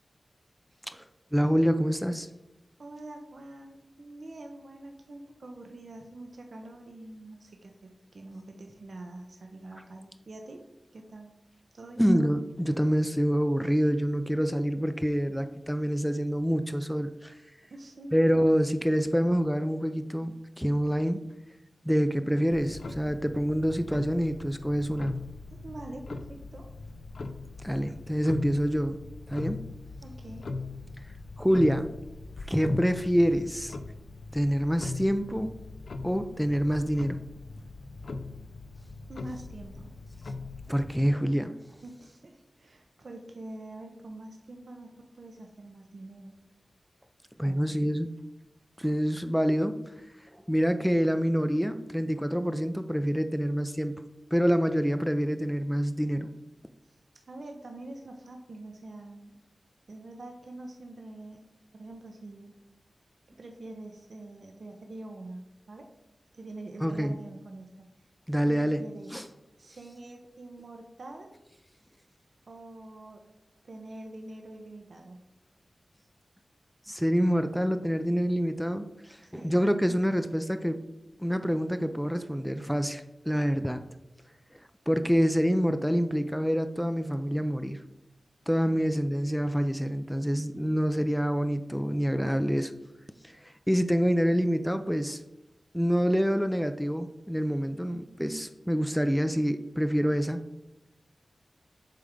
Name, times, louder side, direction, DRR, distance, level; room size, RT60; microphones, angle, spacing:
voice 1, 1.3-2.3 12.0-17.4 18.1-21.2 21.9-25.2 27.6-29.0 29.3-29.6 31.4-31.9 32.4-33.8 34.3-35.5 36.0-37.2 40.7-41.6 47.4-48.1 48.8-49.8 50.5-54.0 54.3-56.3 66.8-67.2 68.3-68.8 69.1-69.3 76.9-80.8 81.2-83.8 84.9-87.8 88.5-92.7 93.2-95.2 95.7-100.4, equal, ahead, 9 dB, 0.4 m, -26 dB
voice 2, 2.8-10.6 10.9-11.4 11.7-12.0 15.9-16.0 17.7-18.1 25.5-26.7 30.0-30.5 39.1-39.9 41.8-46.4 47.4-47.9 56.8-56.9 57.3-59.3 59.9-61.4 61.7-62.5 63.4-65.9 66.3-67.9 68.4-69.2 69.6-71.3 72.5-73.2 73.6-75.2 79.2-79.6 88.6-88.9, right 2 dB, 65° right, 3 dB, 0.7 m, -45 dB
Clock, 22.5-40.9, left 3 dB, 80° left, 0.5 m, -40 dB
7.5 x 3.6 x 5.1 m, 0.94 s
wide cardioid pair, 70°, 0 cm